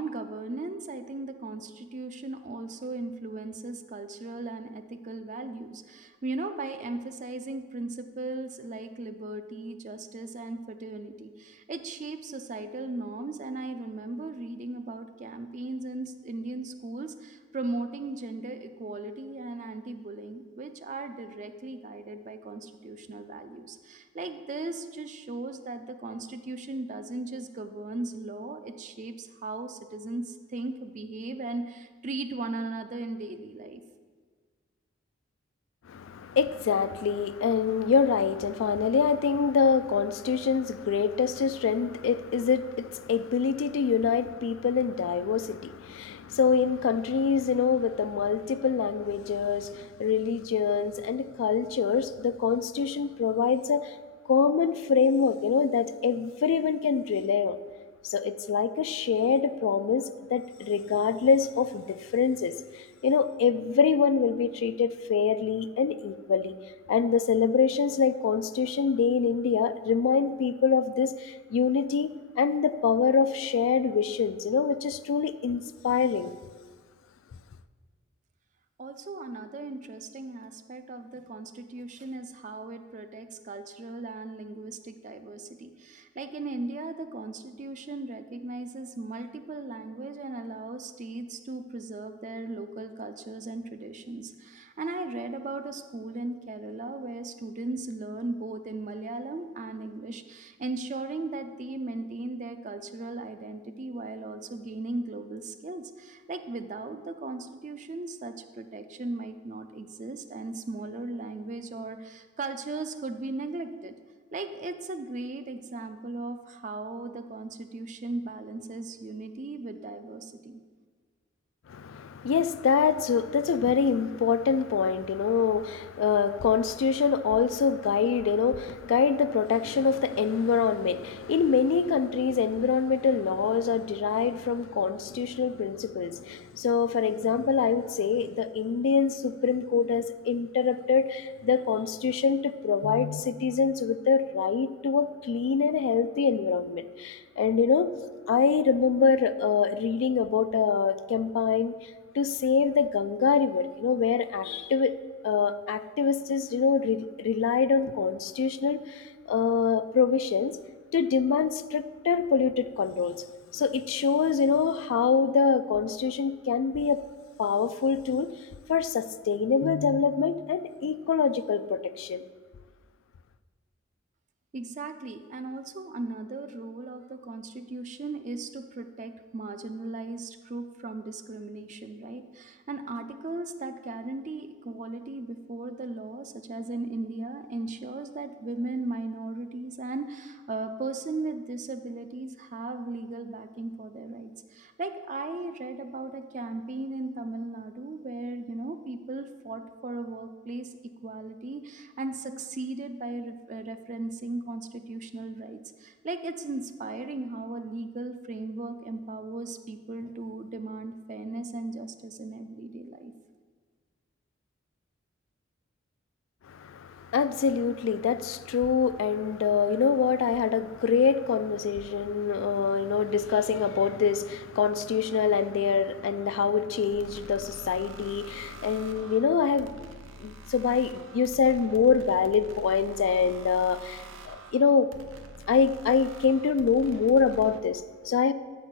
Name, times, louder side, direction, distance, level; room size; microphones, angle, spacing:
voice 1, 0.0-33.8 78.8-113.9 114.3-120.6 174.5-200.7 201.0-213.1, right 2 dB, 40° right, 0.4 m, -37 dB
voice 2, 35.9-53.9 54.3-57.6 58.0-66.5 66.9-72.1 72.4-76.4 121.7-147.9 148.3-151.7 152.1-154.9 155.2-160.6 160.9-163.2 163.5-167.0 167.4-168.3 168.7-172.3 216.5-229.8 230.2-234.9 235.5-238.3, left 6 dB, 80° left, 0.3 m, -25 dB
sound 1, 226.9-237.6, right 2 dB, 85° right, 0.6 m, -47 dB
7.8 x 4.1 x 6.1 m
head